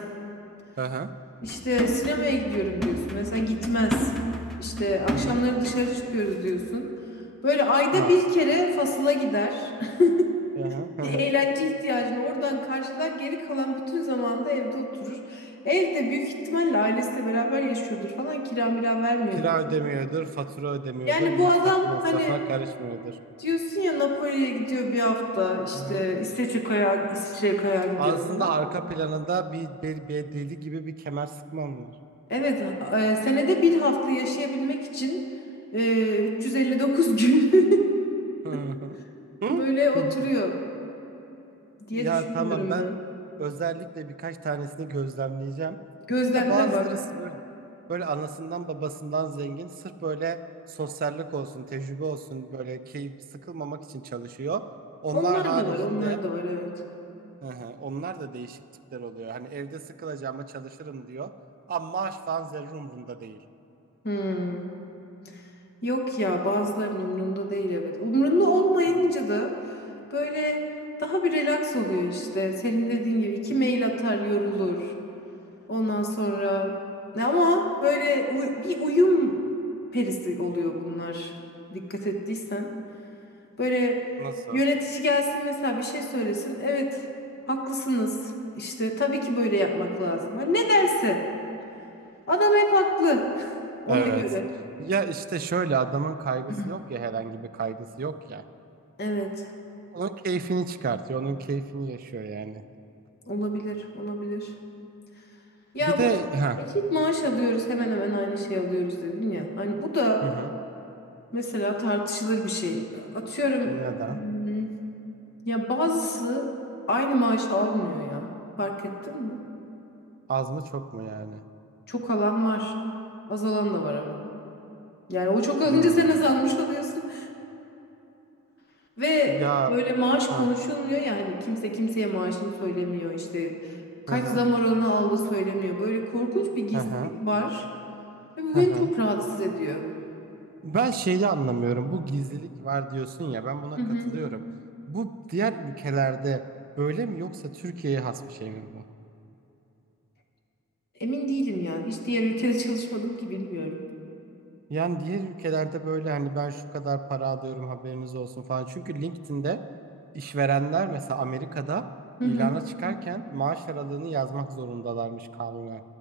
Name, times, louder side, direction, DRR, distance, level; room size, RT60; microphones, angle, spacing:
voice 1, 0.8-1.1 5.1-5.4 7.9-8.1 10.6-11.3 19.4-21.5 21.9-23.2 25.7-26.1 28.0-31.9 38.4-39.0 39.4-39.7 39.9-40.2 41.9-42.9 43.4-45.8 46.3-47.4 47.9-49.7 50.0-50.4 50.7-53.1 53.5-54.6 55.0-56.2 57.4-58.6 58.9-61.3 61.7-63.4 84.2-84.6 93.9-94.2 94.8-98.4 99.9-102.6 105.9-106.6 110.2-110.5 113.7-114.2 120.3-121.4 125.7-126.2 129.4-129.7 130.3-130.5 134.1-134.4 136.7-137.1 138.5-138.9 140.6-143.8 144.1-144.4 144.9-146.4 146.8-148.8 154.7-159.6 160.1-161.8 162.2-165.8, right 5 dB, 40° right, 11 dB, 0.3 m, -30 dB
voice 2, 1.4-4.0 4.6-6.9 7.4-10.3 11.0-19.4 21.1-22.4 23.4-28.5 32.3-35.2 35.7-37.9 38.5-38.6 39.5-40.6 41.9-42.9 46.1-46.8 55.1-56.7 64.0-64.6 65.8-69.5 70.1-70.6 71.0-74.9 75.7-76.7 77.1-79.4 79.9-81.3 81.7-82.7 83.6-84.0 84.5-87.0 87.5-91.2 92.3-93.5 93.9-94.4 96.5-96.7 99.0-99.3 103.3-104.5 105.7-106.0 106.6-110.2 111.3-113.8 114.1-114.8 115.4-116.5 116.9-118.3 118.6-119.4 121.9-122.7 123.3-124.2 125.1-127.3 129.0-129.4 129.7-133.5 134.1-136.9 137.2-137.6 138.4-139.9 143.8-144.1 151.0-153.8 162.2-162.5, equal, 45° left, 3 dB, 1.0 m, -25 dB
sound 1, 1.4-6.0 6.4-6.5, equal, ahead, 0.6 m, -31 dB
17.5 x 12.5 x 2.5 m, 2.9 s
head